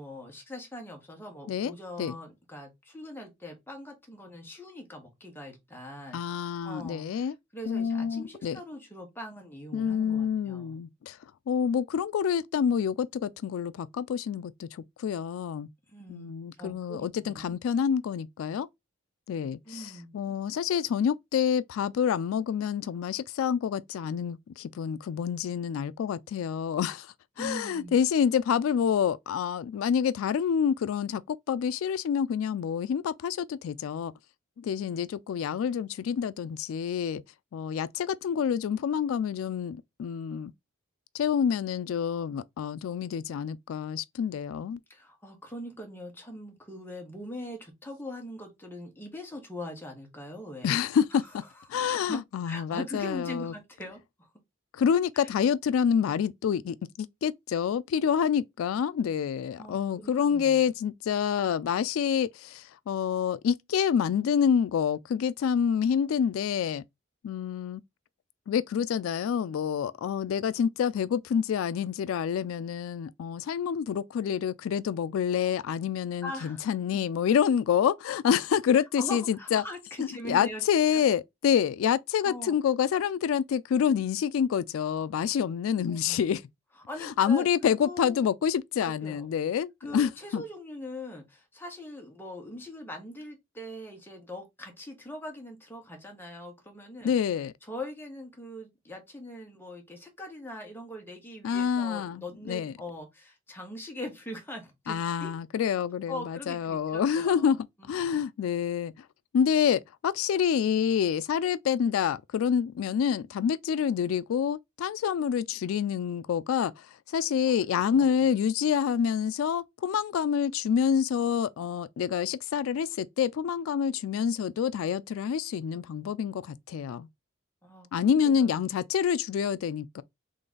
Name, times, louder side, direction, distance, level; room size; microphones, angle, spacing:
voice 1, 0.0-6.2 6.6-10.8 15.9-16.3 16.6-17.6 19.6-20.1 27.4-28.0 44.9-50.7 51.1-51.3 51.5-52.2 52.4-54.3 55.1-55.3 59.6-60.7 76.2-76.7 78.7-80.6 80.9-81.0 82.2-82.6 85.9-86.2 86.9-87.5 87.8-88.3 88.8-89.3 89.8-97.1 97.7-105.3 106.1-107.5 107.8-108.2 117.5-117.6 117.9-118.2 127.6-128.5, left 1 dB, 10° left, 1.5 m, -42 dB
voice 2, 6.1-7.4 7.7-8.6 9.7-11.2 11.5-15.7 16.1-18.7 19.3-34.1 34.6-37.2 37.5-40.5 41.1-44.8 50.6-51.2 51.7-53.5 54.7-66.8 67.2-67.8 68.5-79.6 80.0-86.4 87.0-90.4 97.0-97.5 101.4-102.7 104.9-108.9 109.3-127.1 127.9-130.0, left 8 dB, 85° left, 0.3 m, -27 dB
3.9 x 3.3 x 3.8 m
head